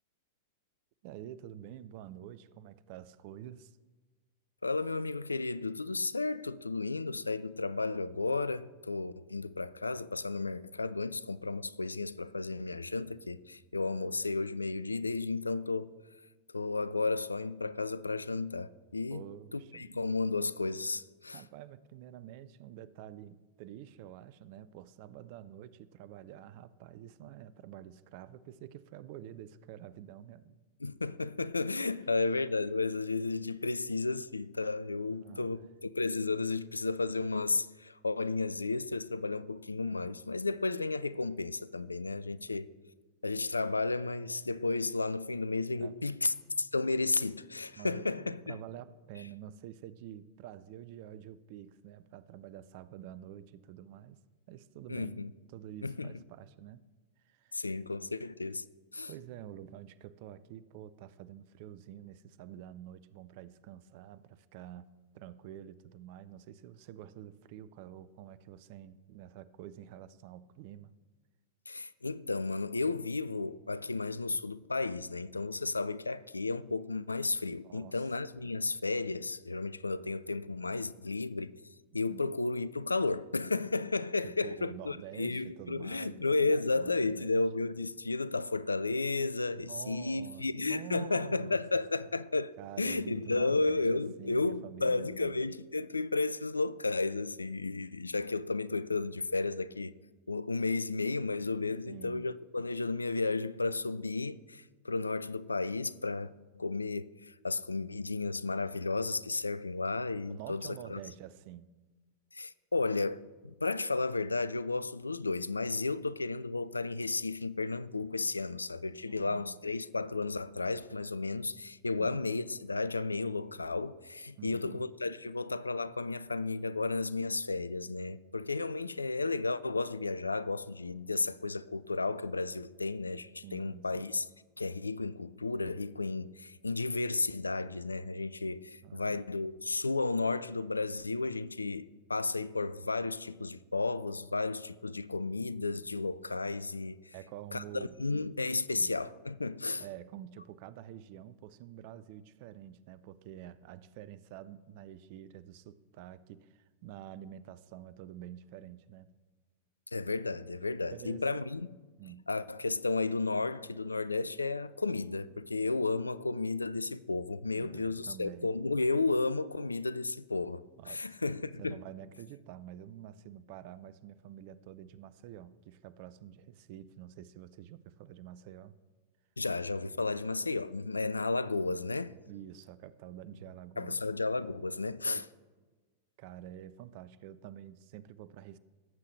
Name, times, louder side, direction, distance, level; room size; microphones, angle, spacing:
voice 1, 1.0-3.8 19.1-20.0 21.3-30.6 35.1-35.6 42.4-42.5 45.8-46.0 47.8-54.2 54.5-55.2 55.5-56.8 57.2-57.6 59.1-64.9 65.1-70.9 77.5-78.1 82.1-82.3 84.2-87.4 89.6-91.6 92.6-95.5 101.9-102.3 110.3-111.7 119.0-119.6 121.9-122.3 124.4-124.9 133.4-134.0 138.8-139.2 147.1-148.0 148.7-149.0 149.8-159.1 160.9-161.5 162.0-162.3 167.5-168.5 170.8-171.1 171.6-178.8 182.3-184.0 185.1-185.2 186.2-188.6, right 11 dB, 50° right, 0.5 m, -48 dB
voice 2, 4.6-15.9 16.5-19.2 19.5-21.4 30.8-42.7 43.2-48.6 54.9-55.3 55.8-56.2 57.5-58.6 58.9-59.1 71.7-81.6 81.9-99.9 100.3-111.0 112.3-134.3 134.6-147.0 147.5-147.6 148.0-149.8 159.9-161.7 162.3-171.7 179.4-182.2 183.8-185.3, left 3 dB, 80° left, 0.3 m, -33 dB
18.0 x 7.5 x 3.2 m
figure-of-eight pair, 90°, 0 cm